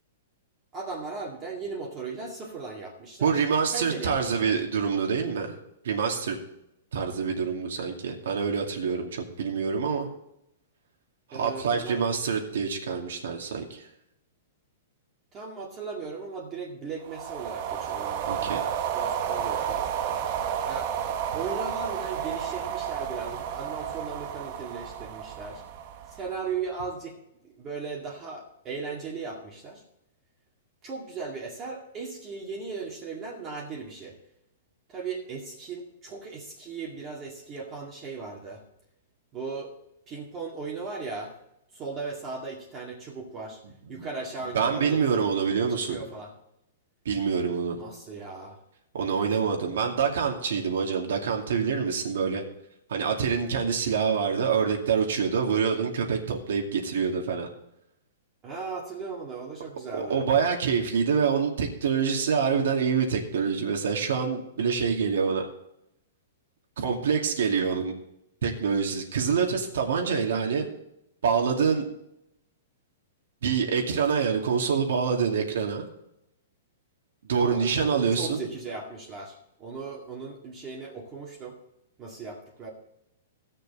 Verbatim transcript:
Adamlar harbiden yeni motoruyla sıfırdan yapmışlar. Bu remaster tarzı bir durumdu değil mi? Remaster tarzı bir durumdu sanki. Ben öyle hatırlıyorum. Çok bilmiyorum ama. Half-Life Remastered diye çıkarmışlar sanki. Tam hatırlamıyorum ama direkt Black Mesa olarak geçiyor. Okey. Yani oyunu harbiden geliştirmişler biraz. Animasyonlarını kaliteleştirmişler. Senaryoyu azıcık böyle daha eğlenceli yapmışlar. Çok güzel bir eser. Eskiyi yeniye dönüştürebilen nadir bir şey. Tabii eski, çok eskiyi biraz eski yapan şey vardı. Bu ping pong oyunu var ya, solda ve sağda iki tane çubuk var. Yukarı aşağı oynuyor. Ben bilmiyorum onu, biliyor musun? Bilmiyorum onu. Nasıl ya? Onu oynamadım. Ben Duck Hunt'çıydım hocam. Duck Hunt'ı bilir misin böyle? Hani Atari'nin kendi silahı vardı. Ördekler uçuyordu. Vuruyordun, köpek toplayıp getiriyordu falan. Ha, hatırlıyorum onu. O da çok güzeldi. O, o bayağı keyifliydi ve onun teknolojisi harbiden iyi bir teknoloji. Mesela şu an bile şey geliyor bana. Kompleks geliyor onun teknolojisi. Kızılötesi tabancayla hani bağladığın bir ekrana, yani konsolu bağladığın ekrana doğru nişan alıyorsun. Çok zekice yapmışlar. Onu, onun bir şeyini okumuştum. Nasıl yaptıklar.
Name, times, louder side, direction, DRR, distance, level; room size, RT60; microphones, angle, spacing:
voice 1, 0.7-3.4 3.7-4.6 11.3-12.0 15.3-18.6 18.9-19.9 20.6-20.9 21.3-25.6 26.1-27.2 27.4-29.8 30.8-34.2 34.9-38.6 39.3-39.7 40.1-41.3 41.7-43.6 43.9-45.2 45.9-46.3 47.7-48.6 58.4-60.3 77.4-81.6 82.0-82.7, right 4 dB, 20° right, -2 dB, 2.1 m, -37 dB
voice 2, 3.2-5.5 5.8-6.4 6.9-10.1 11.3-13.8 18.3-18.6 43.9-44.0 44.5-46.0 47.0-47.8 48.9-52.4 52.9-57.5 59.9-65.5 66.8-67.9 68.4-70.7 71.2-71.8 73.4-75.9 77.2-78.4, right 6 dB, 75° right, 1 dB, 2.4 m, -26 dB
sound 1, 17.0-26.5, right 9 dB, 35° right, 1.2 m, -31 dB
16.5 x 6.8 x 4.1 m, 0.81 s
hypercardioid pair, 165°, 0 cm